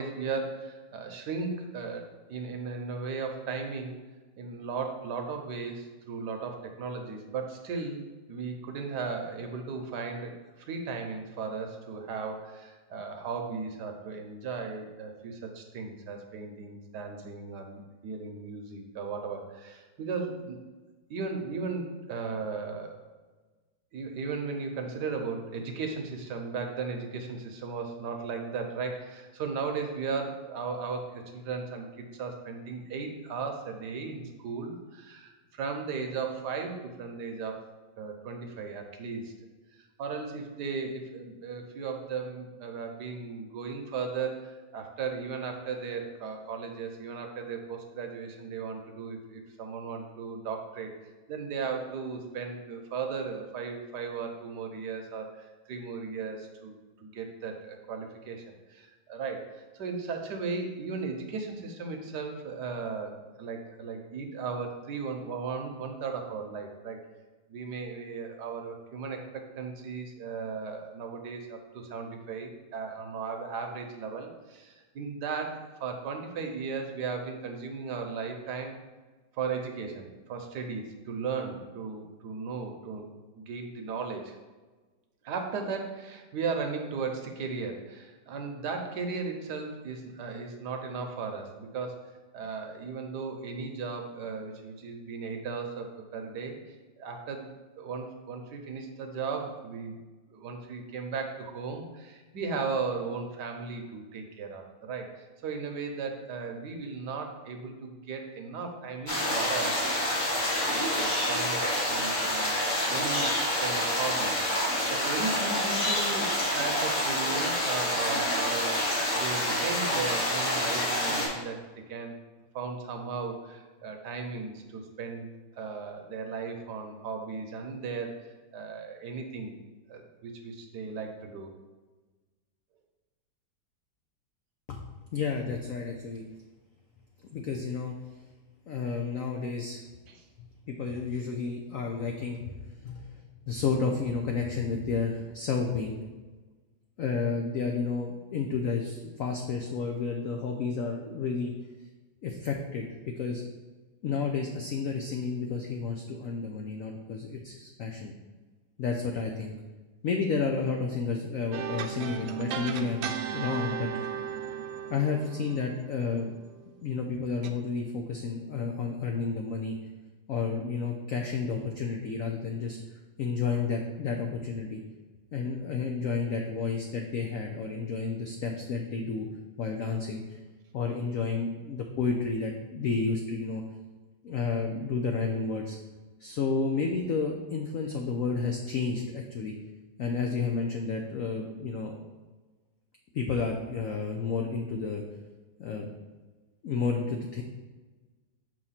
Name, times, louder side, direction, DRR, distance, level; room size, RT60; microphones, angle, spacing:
voice 1, 0.0-4.0 4.4-10.3 10.6-20.6 21.1-23.0 23.9-37.6 38.0-39.3 40.0-50.9 51.3-56.7 57.0-58.4 58.7-67.0 67.5-78.8 79.3-83.1 83.4-84.4 85.2-91.9 92.3-96.6 97.0-97.5 97.8-100.0 100.3-109.8 110.3-111.6 111.9-112.6 112.9-114.5 114.9-118.8 119.1-121.6 121.9-122.2 122.5-125.3 125.6-129.6 129.9-131.5 140.1-140.3, right 5 dB, 70° right, 4 dB, 1.2 m, -36 dB
rushing river loop, 109.1-121.3, left 1 dB, 50° left, 2.2 m, -28 dB
voice 2, 135.1-136.2 137.3-137.9 138.7-139.8 140.4-143.1 143.5-146.0 147.0-151.5 152.2-152.9 153.2-153.4 154.0-158.1 158.8-159.6 160.0-163.9 164.9-166.3 166.8-169.7 170.3-172.8 173.2-174.8 175.3-179.3 179.6-180.4 180.7-183.6 184.2-185.8 186.2-189.5 190.0-191.9 193.1-195.0 195.6-195.9 196.6-197.4, left 5 dB, 80° left, 2 dB, 0.7 m, -31 dB
sound 1, 161.5-166.5 167.4-167.5, right 8 dB, 85° right, 1.3 m, -35 dB
6.4 x 3.0 x 5.6 m, 1.3 s
omnidirectional pair, 2.0 m